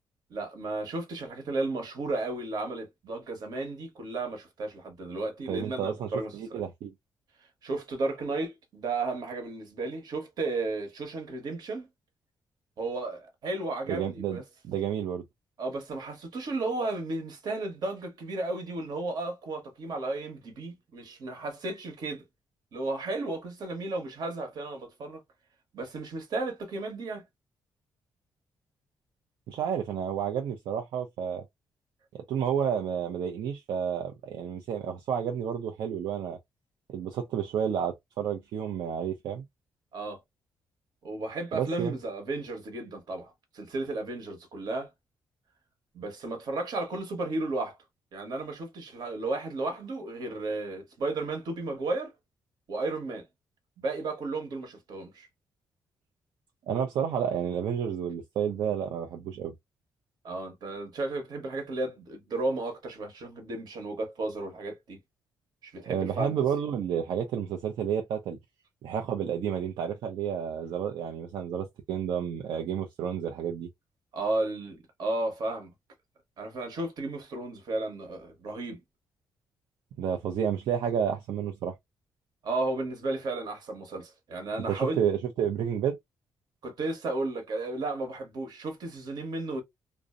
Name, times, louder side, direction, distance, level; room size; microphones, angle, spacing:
voice 1, 0.3-6.6 7.6-11.9 12.8-14.4 15.6-22.2 22.7-25.2 25.7-27.2 39.9-40.2 41.0-44.9 45.9-47.7 48.1-52.1 52.7-53.3 53.8-55.3 60.2-65.0 65.6-66.3 74.1-75.7 76.4-78.8 82.4-85.0 86.6-89.6, right 2 dB, 65° right, 1.1 m, -33 dB
voice 2, 5.5-6.9 13.9-14.4 14.6-15.2 29.5-31.4 32.1-36.4 36.9-39.4 41.5-41.9 56.7-59.5 65.9-68.4 68.8-73.7 80.0-81.7 84.7-86.0, right 8 dB, 80° right, 0.4 m, -30 dB
2.5 x 2.0 x 2.3 m
cardioid pair, 140°, 7 cm